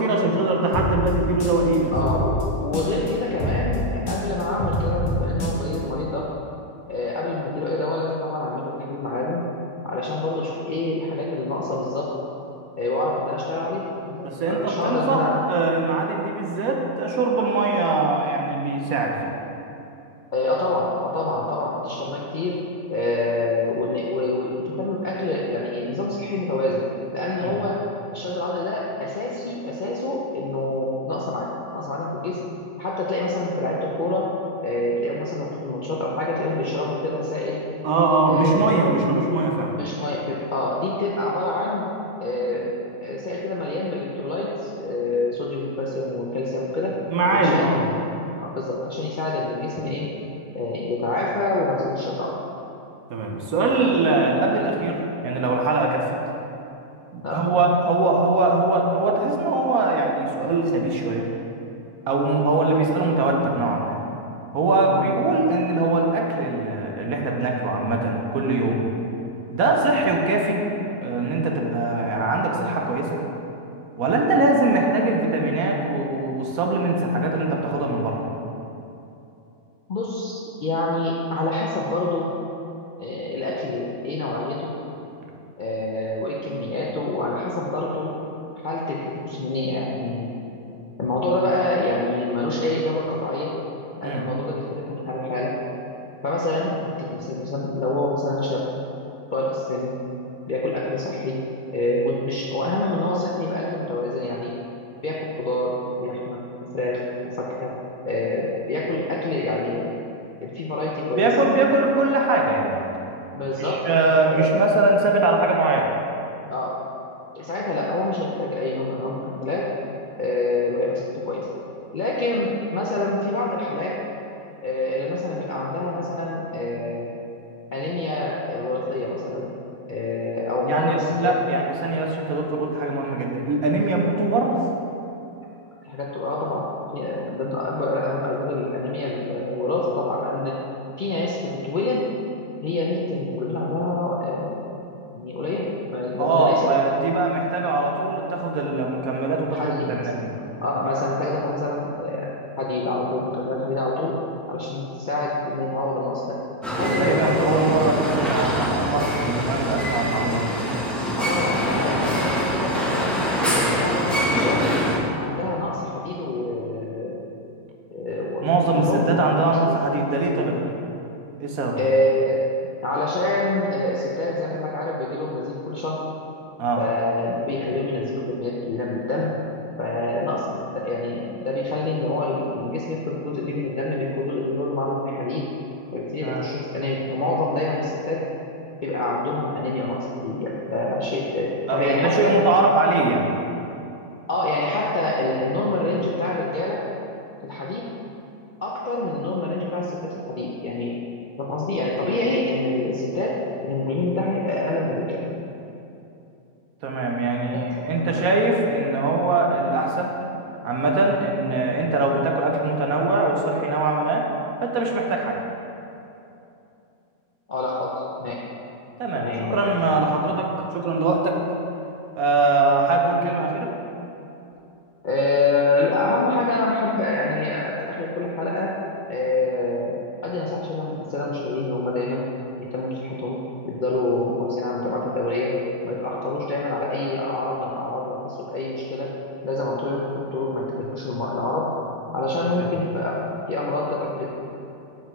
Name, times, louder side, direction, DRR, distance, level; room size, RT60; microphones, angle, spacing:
voice 1, 0.0-1.9 14.2-19.3 27.4-27.6 37.8-39.7 47.1-47.9 53.1-56.2 57.1-61.3 62.1-64.0 64.5-68.9 69.5-70.7 71.0-73.2 74.0-78.2 94.0-94.3 111.2-112.9 113.4-115.9 130.7-134.6 146.2-150.3 156.7-160.5 168.4-170.6 171.4-171.8 176.6-176.8 186.2-186.5 191.7-193.3 206.8-210.1 210.6-214.3 214.6-215.4 219.0-221.4 222.1-223.7 242.4-242.7, right 2 dB, 80° right, 1 dB, 1.2 m, -22 dB
sound 1, 0.7-3.1 3.4-5.8, left 1 dB, 85° left, 1.5 m, -25 dB
voice 2, 1.9-6.3 6.9-9.4 9.8-12.1 12.8-15.4 20.3-22.6 22.9-27.8 28.1-32.4 32.8-34.3 34.6-37.6 38.3-38.8 39.7-41.9 42.2-42.7 43.0-47.0 47.3-47.8 48.4-50.1 50.5-52.4 53.8-53.9 57.2-57.8 64.9-65.1 79.9-82.3 83.0-84.7 85.6-88.1 88.6-90.3 91.0-93.5 94.0-95.6 96.2-98.7 99.3-99.9 100.5-101.4 101.7-104.5 105.0-106.4 106.7-107.7 108.1-109.9 110.4-111.5 113.3-113.8 114.3-114.5 116.5-116.8 117.3-119.7 120.2-121.5 121.9-124.0 124.6-127.1 127.7-129.5 129.9-131.4 135.8-136.7 136.9-140.6 141.0-142.1 142.6-144.6 145.2-146.7 149.5-150.1 150.6-152.3 152.6-154.1 154.5-156.4 156.7-157.8 161.2-163.1 163.5-164.7 165.1-167.2 167.9-169.8 171.8-172.5 172.8-176.0 176.8-179.3 179.8-185.5 185.9-188.2 188.8-192.4 194.3-196.8 197.4-197.9 198.6-200.9 201.4-203.4 203.6-205.2 207.5-207.7 208.0-208.3 217.5-218.4 219.1-219.6 225.0-228.7 229.1-229.9 230.2-232.3 232.6-233.4 233.6-235.5 235.8-239.1 239.4-241.7 242.1-244.3, left 2 dB, 60° left, -4 dB, 0.5 m, -26 dB
sound 2, 156.6-165.0, equal, ahead, 0.4 m, -24 dB
6.1 x 4.9 x 4.5 m, 2.8 s
omnidirectional pair, 1.5 m